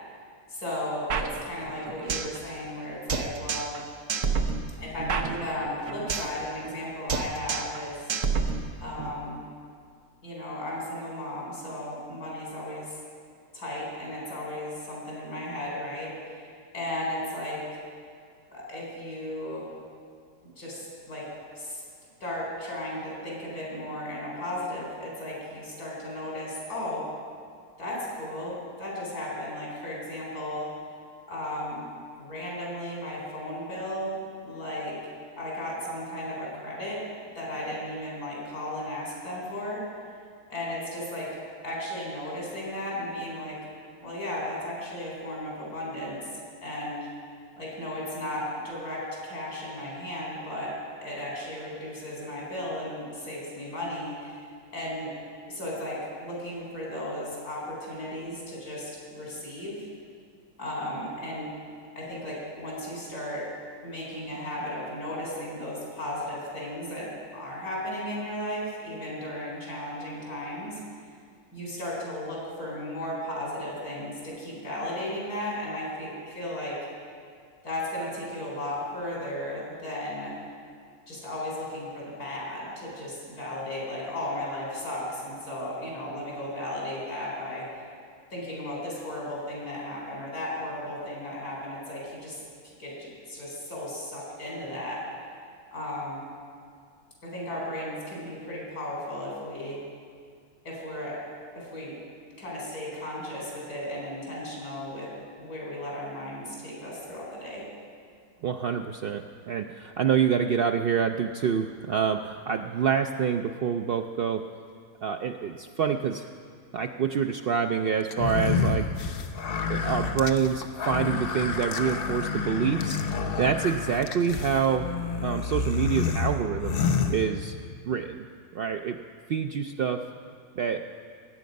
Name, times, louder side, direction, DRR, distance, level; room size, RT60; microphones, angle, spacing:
voice 1, 0.5-3.7 4.8-8.0 8.8-9.4 10.2-13.0 13.5-16.4 16.7-17.6 18.5-19.7 20.6-21.2 21.5-21.8 22.2-27.0 27.8-30.7 31.3-31.8 32.2-34.9 35.4-37.0 37.3-39.8 40.5-41.3 41.6-43.6 44.0-46.2 46.6-47.1 47.6-50.7 51.0-54.4 54.7-55.1 55.5-59.8 60.6-61.5 62.0-63.4 63.8-67.1 67.3-70.8 71.5-76.8 77.6-80.4 81.1-87.7 88.3-92.4 92.6-95.0 95.7-96.2 97.2-99.8 100.6-101.1 101.5-101.9 102.4-105.1 105.4-107.6, left 1 dB, 90° left, -4 dB, 4.7 m, -35 dB
sound 1, 1.1-2.4 2.6-2.7 3.1-3.8 4.1-6.4 6.6-6.8 7.1-7.8 8.1-9.1, right 5 dB, 60° right, 1.2 m, -29 dB
voice 2, 108.4-114.5 115.0-116.3 116.7-118.9 119.7-123.0 123.4-124.9 125.2-126.8 127.1-127.6 127.9-128.3 128.5-129.0 129.3-130.0 130.6-130.8, right 7 dB, 85° right, 5 dB, 0.5 m, -27 dB
sound 2, 118.1-127.8, left 5 dB, 50° left, 0.7 m, -29 dB
20.0 x 9.3 x 5.3 m, 2.1 s
omnidirectional pair, 1.5 m